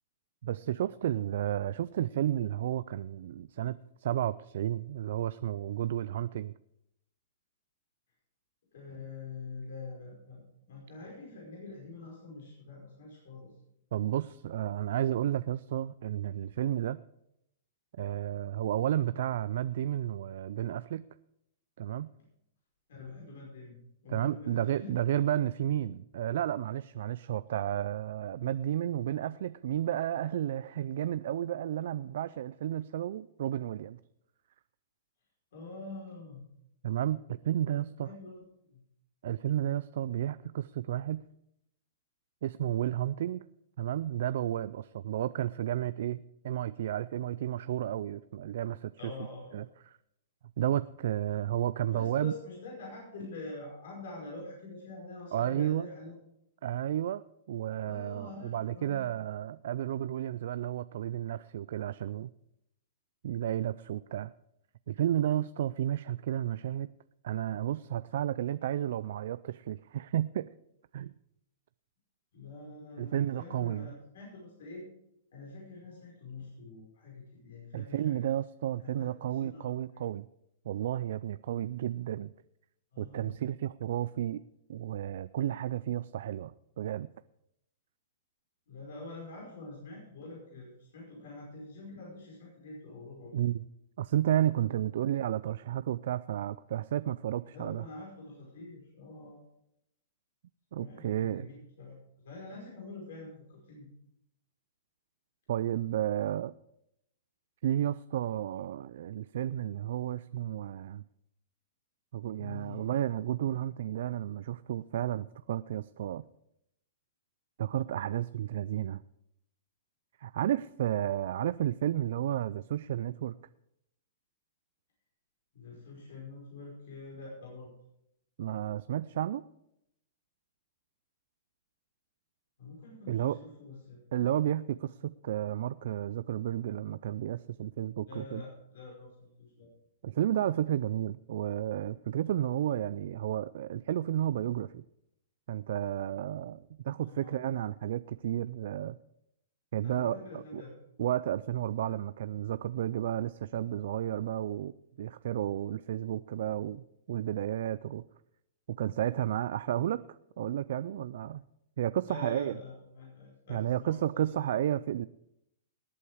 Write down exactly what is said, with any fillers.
بس شفت ال شفت الفيلم اللي هو كان سنة سبعة وتسعين اللي هو اسمه جود ويل هانتنج. أه لا لا ما انت عارفني في اجنبي القديم، انا اصلا مش لا ما سمعتش خالص. طب بص، آه، انا عايز اقول لك يا اسطى ان الفيلم ده آه، هو اولا بتاع مات ديمون وبين افليك. تمام. انا بحب مات ديمون تمام، وبن ده غير ده افليك. غير بقى ان في مين، آه لا لا معلش معلش، هو بتاع آه، مات ديمون وبين افليك. مين بقى ال- الجامد قوي بقى اللي انا بعشق الفيلم بسببه؟ روبن ويليامز. اه تمام. الفيلم ده يا اسطى ايوه. الفيلم ده يا اسطى بيحكي قصة واحد اسمه ويل هانتنج. تمام. ده بواب اصلا، بواب كان في جامعة ايه ام اي تي. عارف ام اي تي مشهورة قوي اللي هي ماساتشوستس. اه دوت آه، هو كان بس بواب. بس مش ده اللي عدى اللي عدى على لوحة كده فيها عليها عصاية ايوه رحلة؟ ايوه و... اه وبعد عارفه كده عارفه. قابل روبن ويليامز بقى اللي هو الطبيب النفسي وكده عشان يلاقي نفسه وبتاع. الفيلم ده يا اسطى فيه مشهد كده من المشاهد، انا بص هدفع لك اللي انت عايزه لو ما عيطتش فيه. لا لا لا انا الفيلم ده الفيلم قوي. انا سمعته بس ايه، انا فاكر ان انا سمعته نصه حاجة كده يعني، فاكر الفيلم ده حاجة. يا اسطى الفيلم ده قوي تفاصيل قوي اكتر يعني. قوي. والله يا ابني قوي جدا. اه والتمثيل فيه خرافي وكل حاجة فيه يا اسطى حلوة بجد. لا لا هو انا عارفه، انا سمعته بقول لك، سمعته كان على التلفزيون كده على الدش، سمعت تلته او ربعه. مم. اصل انت يعني كنت بتقول لي على ترشيحات وبتاع، فكنت حاسسك ما اتفرجتش على لا ما انا ده. عارفه ده خطير اه. سمعته كان اوكي. جميل بصراحه، بس انا أنا عايز اكمله فعلا، انت فكرتني بيه. طيب آه، في يا اسطى الفيلم اللي هو اسمه آه، يا والله انا جود ويل هانتنج ده، انا لما شفته فعلا افتكرت يا اسطى، افتكرت احداث بنت لذينه. عارف آه، عارف الفيلم اللي هو ذا سوشيال نتورك؟ ده السوشيال نتورك لا برضه. ما سمعتش عنه؟ ممكن اكون اللي هو شفته بس. اللي هو بيحكي قصة آه، مارك زوكربيرج لما كان بيأسس الفيسبوك لا وكده. لا لا ما شفتوش لا. الفيلم ده على فكرة جميل، وفكرته ان هو يعني هو الحلو فيه ان هو بايوجرافي. فانت بتاخد فكرة اه يعني عن حاجات كتير. آه، كانت ده حلو حلو بقى ده, ده. وقت ألفين وأربعة لما كان زوكربيرج بقى لسه شاب صغير بقى وبيخترعوا الفيسبوك بقى و- والبدايات و... وكان ساعتها معاه. احرقه لك اقول لك يعني ولا؟ هي قصة لا لا حقيقية. لا عايز عايز عايز يعني هي اسمعه قصة قصة بصراحه. حقيقية في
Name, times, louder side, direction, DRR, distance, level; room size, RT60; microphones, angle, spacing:
voice 1, 0.4-6.5 13.9-17.0 18.0-21.0 21.8-22.1 24.1-34.0 36.8-38.1 39.2-41.2 42.4-43.5 43.8-49.1 49.5-50.0 50.6-52.3 55.3-55.9 56.6-57.2 57.5-62.3 63.2-64.3 64.9-66.9 67.2-70.5 70.9-71.1 73.0-73.9 77.7-80.3 80.7-82.3 83.0-84.4 84.7-87.1 93.3-93.6 94.0-97.8 100.7-101.5 105.5-106.5 107.6-111.0 112.1-116.2 117.6-119.0 120.2-123.3 128.4-129.4 133.1-133.4 134.1-138.4 140.0-144.8 145.5-146.6 146.8-149.0 149.7-150.2 150.5-150.6 151.0-158.0 158.7-160.0 160.4-161.4 161.8-162.6 163.5-165.1, right 11 dB, 65° right, 15 dB, 0.4 m, -32 dB
voice 2, 8.7-13.5 22.2-22.3 22.9-24.9 35.5-36.4 37.7-38.4 38.7-38.8 49.0-49.7 51.9-56.1 57.8-59.2 72.3-74.9 75.3-78.3 78.8-79.7 82.9-83.4 88.7-93.4 97.4-99.5 100.8-102.0 102.2-103.9 112.4-112.9 125.5-127.7 132.6-134.0 138.1-139.7 147.0-147.4 149.8-150.7 162.1-164.5, left 3 dB, 70° left, -3 dB, 5.1 m, -46 dB
18.0 x 8.4 x 4.8 m, 0.80 s
hypercardioid pair, 125°, 0 cm